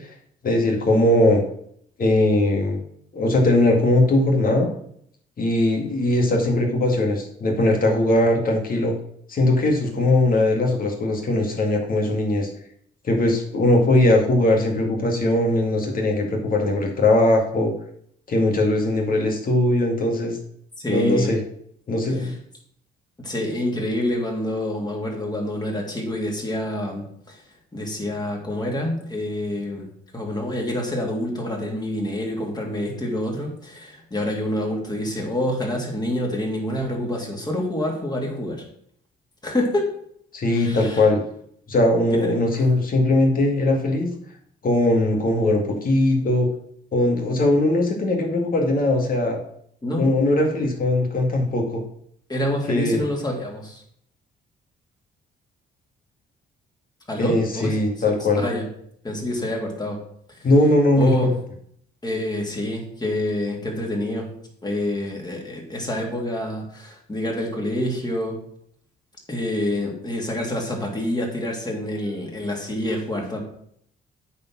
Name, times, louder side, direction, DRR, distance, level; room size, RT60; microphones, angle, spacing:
voice 1, 0.4-1.4 2.0-2.8 3.1-4.7 5.4-8.9 9.3-12.5 13.1-17.7 18.3-20.4 20.9-21.4 21.9-22.3 40.3-41.2 41.7-44.1 44.6-46.5 46.9-49.4 50.0-51.8 52.7-53.0 57.2-58.5 60.4-61.3, left 1 dB, 45° left, 1 dB, 2.3 m, -20 dB
voice 2, 20.8-21.3 22.2-22.3 23.2-27.4 27.7-29.9 30.1-38.6 39.4-39.9 40.5-41.0 42.1-42.3 49.8-50.1 52.3-53.8 57.1-57.8 58.3-58.6 59.0-60.0 61.0-61.3 62.0-64.3 64.6-68.3 69.3-73.4, left 1 dB, 20° left, 0 dB, 2.9 m, -27 dB
8.4 x 4.6 x 6.2 m, 0.67 s
cardioid pair, 90°, 20 cm